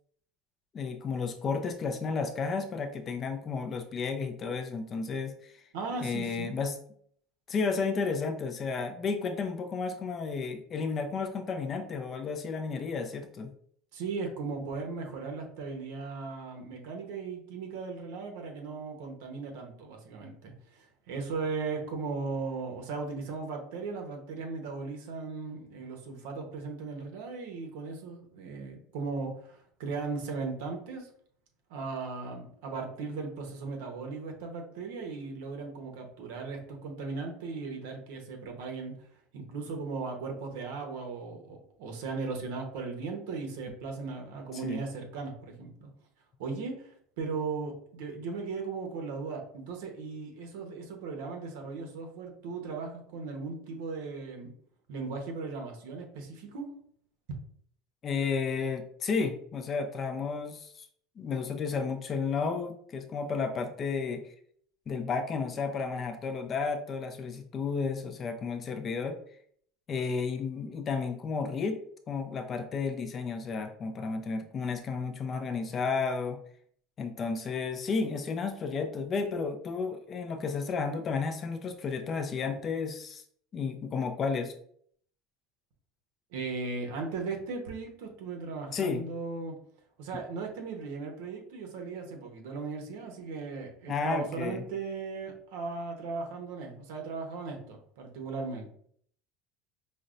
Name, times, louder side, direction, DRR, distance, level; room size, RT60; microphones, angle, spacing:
voice 1, 0.7-5.6 6.0-6.8 7.5-13.5 44.6-44.8 58.0-60.9 61.2-64.3 64.9-69.2 69.9-76.4 77.0-83.2 83.5-84.5 88.7-89.1 93.9-94.6, left 5 dB, 25° left, 6 dB, 0.3 m, -32 dB
voice 2, 5.7-6.6 13.9-31.1 31.7-38.9 39.3-45.9 46.4-54.5 54.9-56.7 86.3-89.6 90.0-98.7, right 4 dB, 75° right, 3 dB, 0.9 m, -37 dB
5.3 x 2.1 x 2.4 m, 0.62 s
cardioid pair, 175°, 0 cm